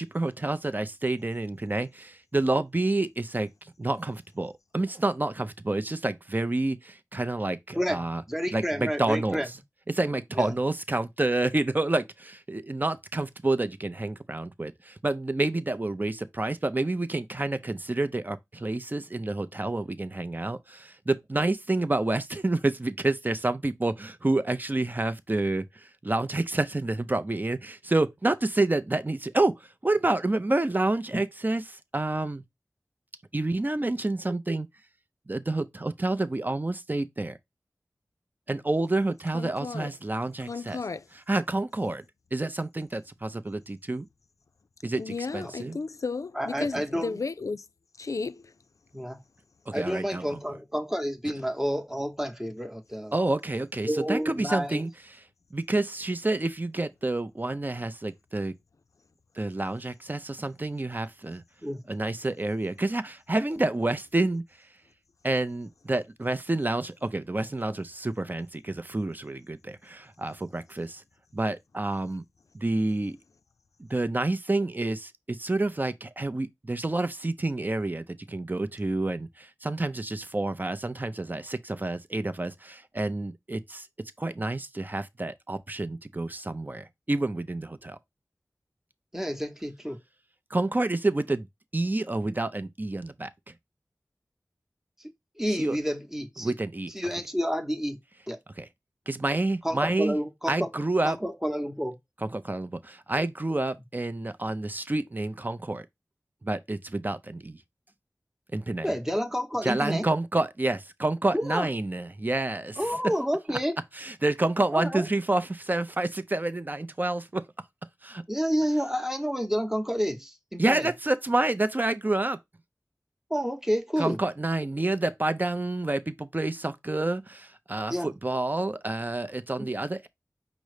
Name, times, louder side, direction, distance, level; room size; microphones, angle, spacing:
voice 1, 0.0-8.2 8.5-9.6 9.9-32.4 33.3-34.7 35.3-37.4 38.5-40.8 41.3-42.0 42.3-44.1 44.8-45.8 49.7-50.4 53.1-55.2 55.5-58.5 59.4-61.4 61.9-64.4 65.2-71.0 71.3-72.2 72.5-73.2 73.8-83.9 84.2-88.0 90.5-91.5 91.7-93.5 95.6-95.8 96.4-96.9 98.6-98.7 99.1-100.2 100.5-101.2 102.2-105.9 106.4-107.6 108.5-108.9 109.6-113.0 113.9-117.4 118.0-118.2 120.6-122.4 124.0-130.1, right 2 dB, 30° right, 0.5 m, -29 dB
voice 2, 8.3-9.5 10.4-10.5 45.4-45.8 46.3-47.1 48.9-49.2 49.7-53.1 53.9-54.8 61.6-61.8 89.1-90.0 95.4-96.5 96.9-98.0 98.3-98.4 99.6-100.7 101.0-102.0 108.8-110.1 111.3-111.7 112.8-113.7 114.7-115.1 118.3-120.9 123.3-124.2 127.9-128.1, equal, 5° right, 0.9 m, -29 dB
voice 3, 39.3-39.9 40.5-41.1 44.9-47.7 48.0-48.5, left 4 dB, 65° left, 0.4 m, -33 dB
5.3 x 2.0 x 4.7 m
wide cardioid pair, 50°, 6 cm